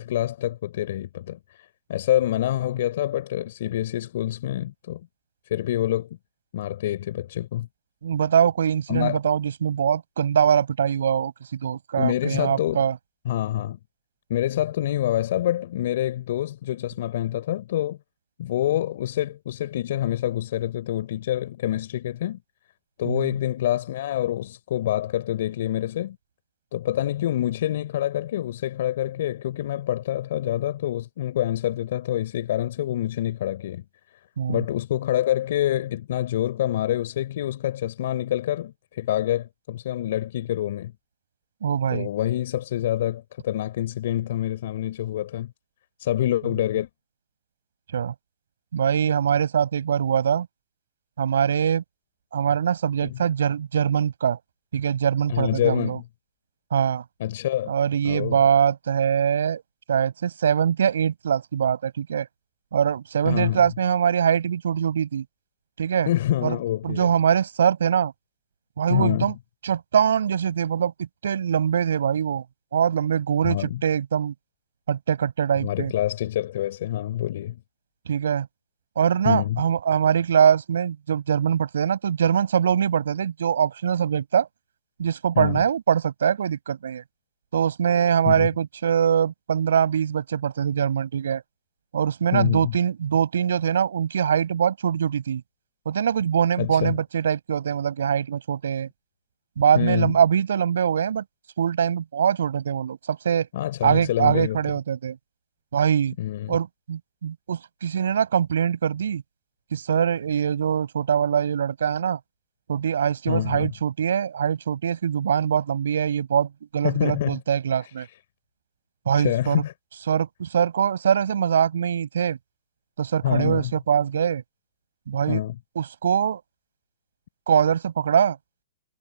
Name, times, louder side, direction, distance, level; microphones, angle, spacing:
voice 1, 0.0-1.4 1.9-5.1 5.5-6.1 6.5-7.7 8.9-9.2 12.0-12.9 13.2-13.8 14.3-18.0 18.4-22.4 23.0-26.2 26.7-33.8 34.5-40.9 41.9-45.5 46.0-46.9 53.0-53.2 55.3-56.0 57.2-57.7 58.0-58.4 63.2-63.6 66.1-67.1 68.9-69.3 73.4-73.8 75.6-77.6 79.2-79.6 85.4-85.6 88.2-88.5 92.3-92.8 96.6-96.9 99.7-100.2 103.5-104.8 106.2-106.6 113.3-113.7 116.8-117.4 117.8-118.1 119.1-119.7 123.2-123.7 125.3-125.6, left 12 dB, 65° left, 4.2 m, -26 dB
voice 2, 8.0-13.0 23.0-23.3 34.4-34.6 41.6-42.1 47.9-48.1 48.7-50.5 51.2-51.8 52.3-54.4 54.7-56.0 56.7-57.0 57.7-59.6 59.9-62.3 62.7-65.2 65.8-66.1 66.4-66.6 66.8-68.1 68.8-69.3 69.6-72.4 72.7-74.3 74.9-75.9 78.1-78.5 79.0-84.5 85.0-87.0 87.5-91.4 91.9-95.4 95.9-98.9 99.6-101.2 101.6-103.5 103.8-105.2 105.7-106.1 106.5-109.2 109.7-112.2 112.7-118.1 119.1-119.6 120.1-122.4 123.0-124.4 125.1-125.4 125.7-126.4 127.5-128.4, right 8 dB, 80° right, 7.7 m, -23 dB
hypercardioid pair, 125°, 0 cm